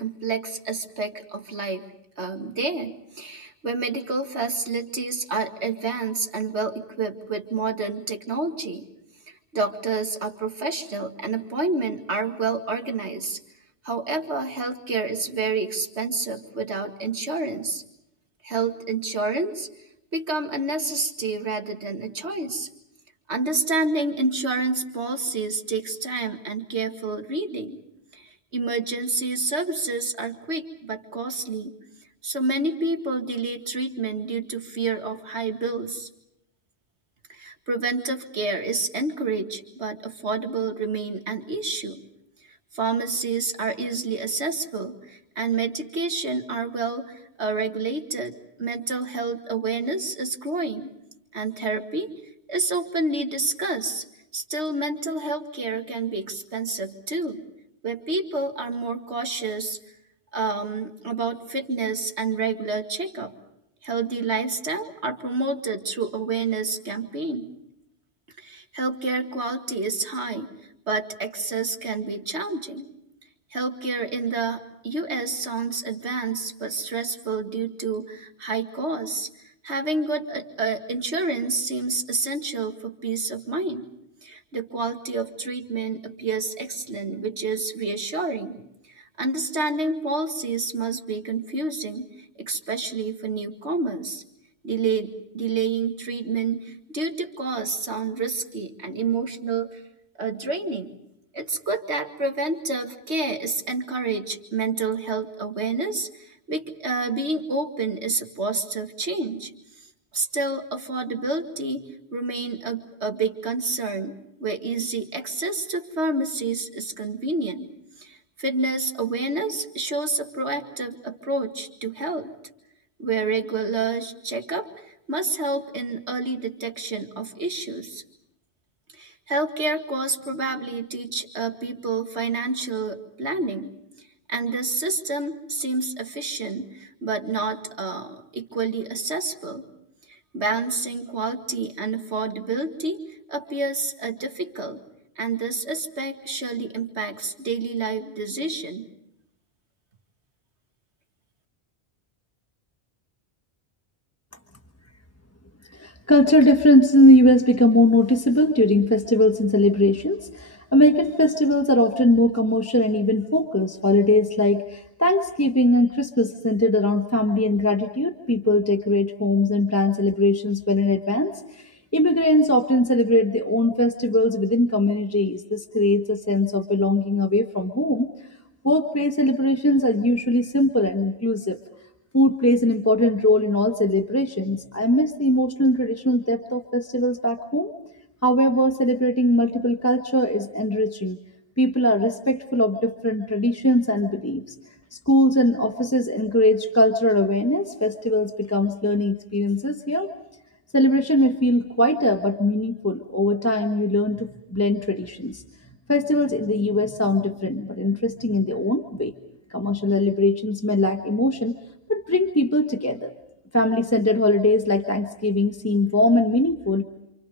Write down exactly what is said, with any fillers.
complex aspect of life um, there, where medical facilities are advanced and well equipped with modern technology. Doctors are professional and appointments are well organized. However, healthcare is very expensive without insurance. Health insurance become a necessity rather than a choice. Understanding insurance policies takes time and careful reading. Emergency services are quick but costly, so many people delay treatment due to fear of high bills. Preventive care is encouraged, but affordable remain an issue. Pharmacies are easily accessible and medication are well uh, regulated. Mental health awareness is growing and therapy is openly discussed. Still, mental health care can be expensive too, where people are more cautious um, about fitness and regular checkup. Healthy lifestyle are promoted through awareness campaign. Healthcare quality is high, but access can be challenging. Healthcare in the U S sounds advanced but stressful due to high costs. Having good uh, uh, insurance seems essential for peace of mind. The quality of treatment appears excellent, which is reassuring. Understanding policies must be confusing, especially for newcomers. Delay, delaying treatment due to cost sound risky and emotional uh, draining. It's good that preventive care is encouraged. Mental health awareness, be, uh, being open is a positive change. Still, affordability remain a, a big concern, where easy access to pharmacies is convenient. Fitness awareness shows a proactive approach to health, where regular checkup must help in early detection of issues. Healthcare costs probably teach uh, people financial planning, and the system seems efficient but not uh, equally accessible. Balancing quality and affordability appears uh, difficult, and this aspect surely impacts daily life decision. Cultural differences in the U S become more noticeable during festivals and celebrations. American festivals are often more commercial and even focused. Holidays like Thanksgiving and Christmas are centered around family and gratitude. People decorate homes and plan celebrations well in advance. Immigrants often celebrate their own festivals within communities. This creates a sense of belonging away from home. Workplace celebrations are usually simple and inclusive. Food plays an important role in all celebrations. I miss the emotional and traditional depth of festivals back home. However, celebrating multiple culture is enriching. People are respectful of different traditions and beliefs. Schools and offices encourage cultural awareness. Festivals becomes learning experiences here. Celebration may feel quieter but meaningful. Over time, you learn to blend traditions. Festivals in the U S sound different but interesting in their own way. Commercial celebrations may lack emotion but bring people together. Family centered holidays like Thanksgiving seem warm and meaningful.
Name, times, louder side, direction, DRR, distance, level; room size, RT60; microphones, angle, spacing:
voice 1, 0.0-1.8 2.2-8.8 9.3-13.4 13.8-17.8 18.4-19.7 20.1-22.7 23.3-27.8 28.1-31.7 32.2-36.1 37.3-42.0 42.7-50.9 51.3-52.1 52.5-54.0 54.3-57.4 57.8-59.8 60.3-63.3 63.8-67.5 68.4-70.5 70.9-72.9 73.5-79.3 79.6-83.9 84.2-88.6 89.0-94.2 94.6-99.8 100.2-100.9 101.3-109.5 109.8-109.9 110.1-111.8 112.1-117.7 118.0-122.3 123.0-128.0 128.9-133.7 134.3-139.6 140.1-143.0 143.3-144.8 145.2-148.9, right 3 dB, 80° right, 5 dB, 2.4 m, -28 dB
voice 2, 155.7-178.1 178.6-181.6 182.1-187.7 188.2-191.2 191.6-194.5 194.9-200.1 200.7-205.4 205.9-209.1 209.5-211.5 211.9-213.1 213.5-216.8, left 1 dB, 15° left, 5 dB, 1.2 m, -20 dB
28.5 x 27.5 x 5.3 m, 0.83 s
omnidirectional pair, 1.1 m